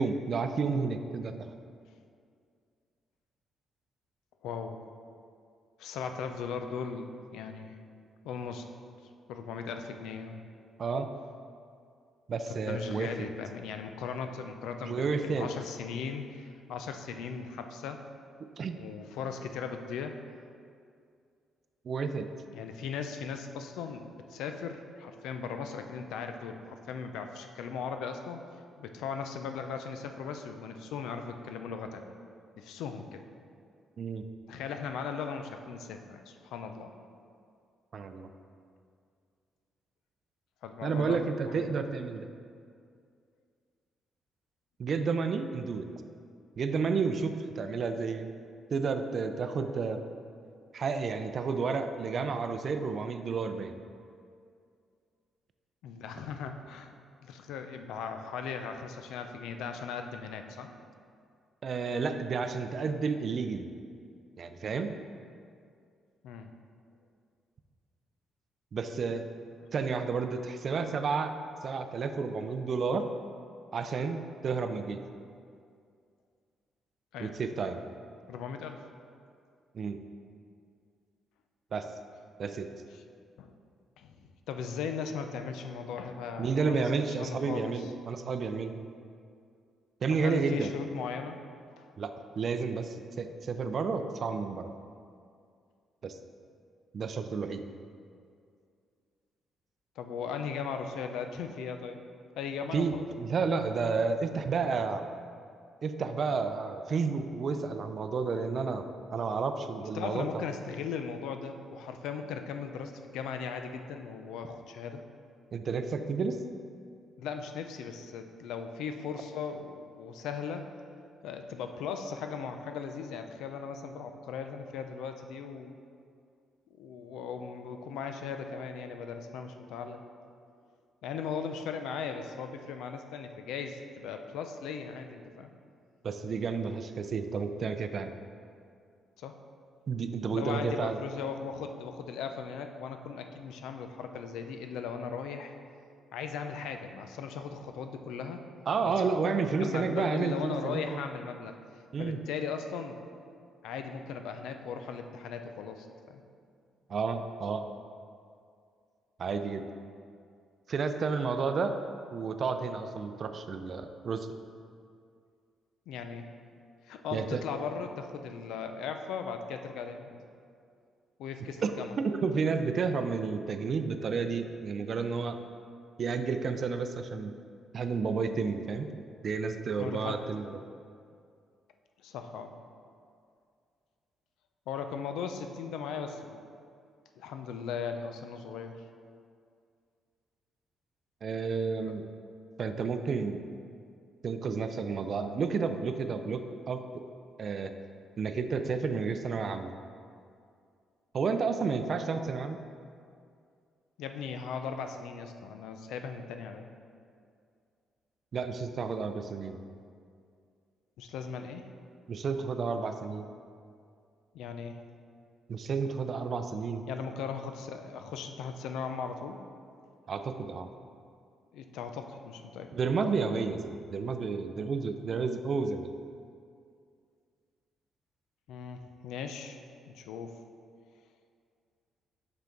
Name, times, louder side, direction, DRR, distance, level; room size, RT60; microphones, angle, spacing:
voice 1, 0.0-1.5 10.8-11.1 12.3-13.1 14.8-15.5 18.6-18.8 21.8-22.3 34.0-34.3 37.9-38.3 40.8-42.3 44.8-45.9 46.6-48.3 48.7-50.0 50.7-53.7 61.6-63.7 64.4-64.9 68.7-69.2 69.7-71.3 71.6-73.1 73.7-75.0 77.2-77.8 79.7-80.0 81.7-81.9 82.4-82.7 86.4-88.7 90.0-90.7 92.0-94.7 96.0-96.2 96.9-97.6 102.7-105.0 105.8-110.4 115.5-116.4 136.0-138.1 139.9-141.0 148.7-151.0 151.9-152.2 156.9-157.6 159.2-159.7 160.7-161.7 162.1-164.3 167.1-167.4 171.6-171.7 172.0-175.4 176.0-177.3 177.7-178.9 179.2-180.5 191.2-192.1 192.6-193.4 194.2-197.0 197.4-197.7 198.2-199.7 201.1-202.6 208.3-209.6 212.1-213.3 215.5-216.8 220.1-220.7 222.7-225.9, right 5 dB, 50° right, 8 dB, 0.4 m, -31 dB
voice 2, 4.4-4.8 5.8-7.8 8.2-8.7 9.3-10.5 12.5-18.0 18.8-20.1 22.5-28.4 28.8-32.0 32.6-33.2 34.5-36.9 40.6-41.2 41.5-41.8 55.8-56.9 57.2-60.7 66.2-66.5 77.1-77.4 78.3-78.8 83.4-83.5 84.0-87.9 90.2-91.4 91.8-91.9 100.0-102.0 102.4-103.1 109.9-115.0 117.2-120.7 121.2-125.8 126.7-130.0 131.0-135.5 139.2-139.4 140.3-145.5 146.1-148.4 148.8-149.1 149.5-151.5 152.0-153.0 153.6-156.2 165.9-166.3 166.8-170.2 171.2-171.9 179.8-180.2 182.0-182.6 184.7-186.4 187.2-188.8 204.0-206.7 211.0-211.7 214.3-214.8 216.9-219.4 221.5-222.7 228.5-229.6 229.9-230.4, left 6 dB, 90° left, 7 dB, 0.4 m, -38 dB
5.8 x 5.7 x 3.8 m, 2.3 s
cardioid pair, 90°, 0 cm